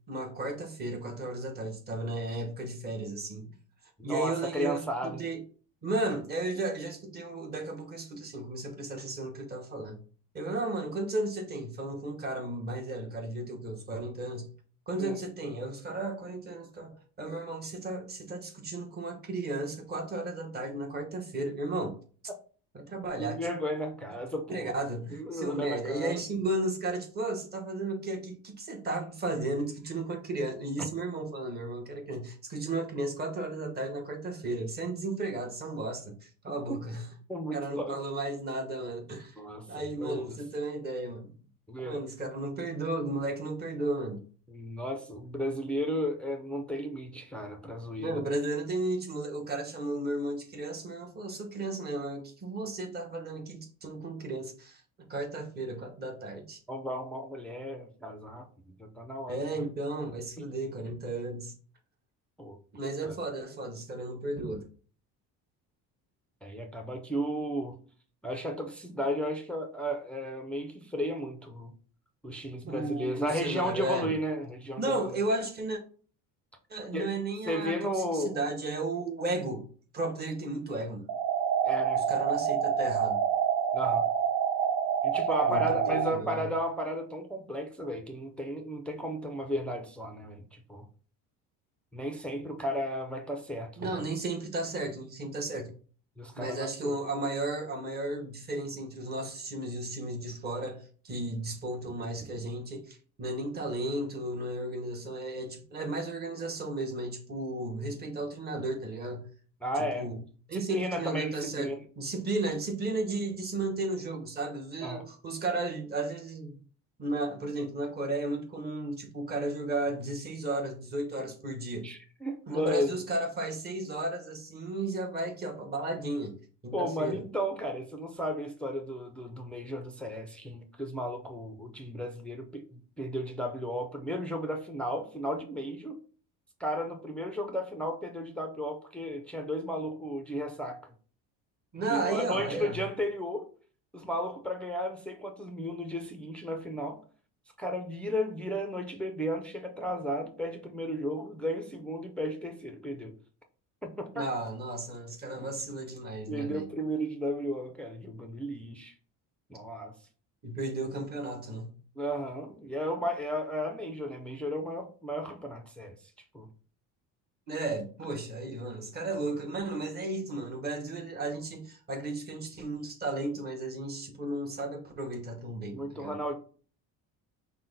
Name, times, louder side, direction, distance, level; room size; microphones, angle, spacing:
voice 1, 0.1-3.5 4.0-5.4 5.8-10.0 10.3-14.5 14.9-16.9 17.2-21.9 22.7-23.4 24.5-37.1 37.5-39.4 39.7-41.3 41.8-44.2 48.0-56.6 59.3-61.5 62.7-64.6 72.7-74.1 74.8-75.8 76.7-79.6 79.9-81.1 82.0-83.2 85.5-86.5 93.8-95.7 96.4-109.3 109.8-110.2 110.5-116.5 117.0-121.9 122.5-126.4 126.6-127.2 141.7-142.8 154.1-156.7 160.4-161.8 167.5-176.2, right 2 dB, 25° right, 1.0 m, -34 dB
voice 2, 4.0-5.2 15.0-15.2 23.2-24.7 25.1-26.2 30.8-30.9 36.7-36.8 37.3-38.0 39.4-40.4 41.7-42.0 44.5-48.2 56.7-58.5 58.8-59.6 60.4-60.5 62.4-62.6 63.1-63.2 66.4-67.8 68.2-71.7 72.2-75.1 76.9-77.1 77.5-78.4 81.6-82.1 83.7-84.1 85.0-90.9 91.9-93.9 96.2-97.0 109.6-110.1 110.5-111.8 114.8-115.1 121.8-123.0 126.7-132.6 133.0-136.0 136.6-140.8 141.9-143.5 143.9-147.0 147.6-153.1 153.8-154.3 156.3-158.9 159.5-159.9 162.0-165.9 166.3-166.5 175.7-176.3, equal, 5° left, 0.3 m, -34 dB
sound 1, 81.1-86.1, right 8 dB, 80° right, 0.7 m, -27 dB
5.6 x 2.1 x 3.8 m
cardioid pair, 135°, 38 cm